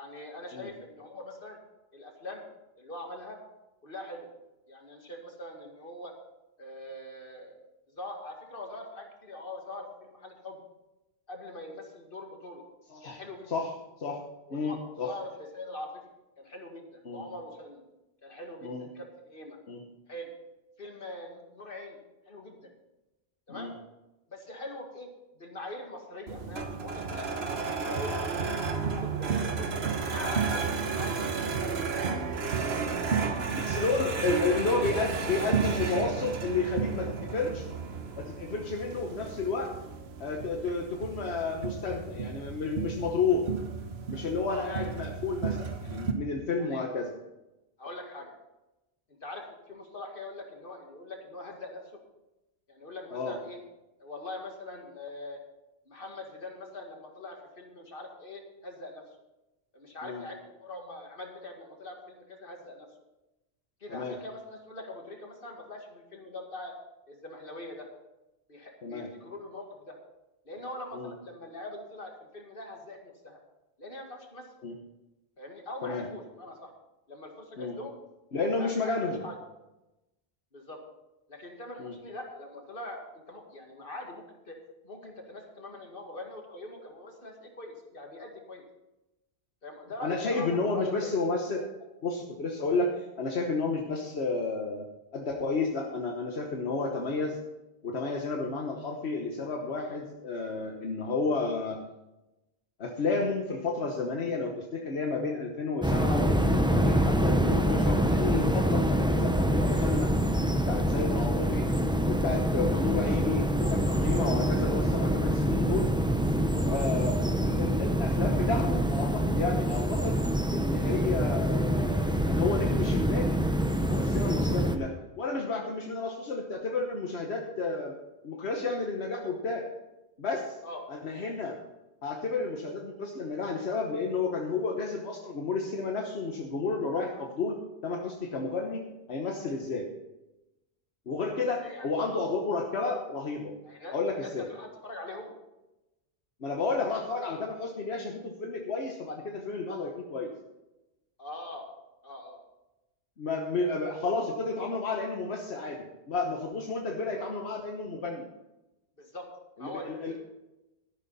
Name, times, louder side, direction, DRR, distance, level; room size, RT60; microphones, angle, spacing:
voice 1, 0.0-1.6 1.9-2.4 2.8-3.4 3.8-4.3 4.7-6.1 6.6-7.6 7.9-10.6 11.3-12.6 13.0-13.5 14.5-15.9 16.4-17.8 18.2-19.6 20.1-20.3 20.8-22.0 22.3-22.7 23.5-23.7 24.3-25.1 25.4-28.5 28.9-29.7 30.1-31.1 31.5-31.8 33.1-33.4 44.5-44.7 46.6-46.9 47.8-48.3 49.2-51.8 52.7-53.6 54.0-55.4 55.9-59.0 59.7-62.9 63.8-66.7 67.1-67.9 68.5-70.0 70.5-73.4 73.8-74.5 75.4-76.7 77.1-78.0 78.6-79.4 80.5-80.8 81.3-84.6 84.8-88.6 89.6-91.1 112.7-112.9 116.6-116.8 130.6-130.9 141.6-141.9 143.6-145.4 151.2-151.7 152.0-152.4 159.0-159.3 159.6-160.2, left 2 dB, 55° left, 2 dB, 2.3 m, -42 dB
voice 2, 12.9-13.2 13.5-14.2 14.5-15.1 17.0-17.2 18.6-18.9 19.7-19.8 23.5-23.7 33.5-37.7 38.2-39.7 40.2-43.5 44.1-47.1 53.1-53.4 60.0-60.2 63.9-64.2 68.8-69.1 70.9-71.1 74.6-74.7 75.8-76.1 77.6-77.8 78.3-79.2 81.8-81.9 90.0-91.7 92.0-94.9 95.1-97.4 97.8-101.8 102.8-110.1 110.7-111.7 112.1-115.9 116.7-117.1 117.4-120.2 120.5-123.3 123.9-127.9 128.2-129.7 130.2-130.5 130.9-131.6 132.0-138.8 139.1-139.9 141.1-143.5 143.9-144.5 146.4-150.3 153.2-158.3 159.6-160.2, left 3 dB, 75° left, 1 dB, 1.4 m, -31 dB
sound 1, 26.3-46.1, right 5 dB, 70° right, 1.4 m, -33 dB
sound 2, 105.8-124.8, equal, 5° right, 0.7 m, -26 dB
13.0 x 11.5 x 4.2 m, 0.98 s
omnidirectional pair, 1.1 m